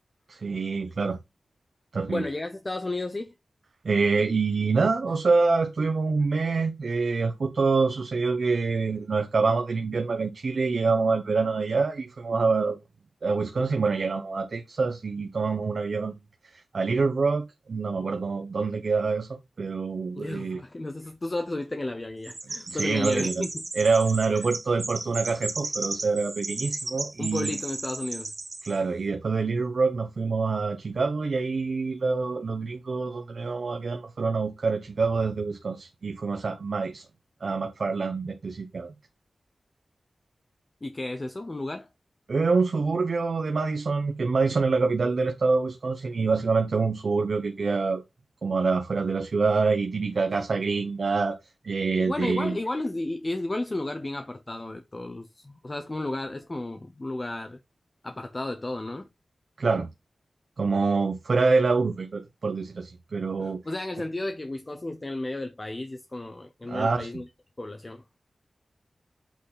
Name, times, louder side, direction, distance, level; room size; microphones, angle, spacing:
voice 1, 0.3-1.2 1.9-2.2 3.8-12.8 13.2-16.2 16.5-20.6 22.7-23.5 23.7-27.5 28.6-37.0 37.4-38.9 42.3-48.0 48.4-51.4 51.6-52.5 59.6-59.9 60.6-63.6 66.7-67.1, right 4 dB, 70° right, 1.1 m, -26 dB
voice 2, 2.1-3.3 20.1-23.6 24.3-24.4 27.2-28.3 40.8-41.9 51.8-57.6 58.0-59.1 63.4-67.3 67.6-68.2, left 2 dB, 35° left, 0.8 m, -33 dB
Chirp tweet, 22.2-28.8, right 2 dB, 35° right, 1.9 m, -35 dB
8.3 x 4.1 x 4.2 m
wide cardioid pair, 65°, 0 cm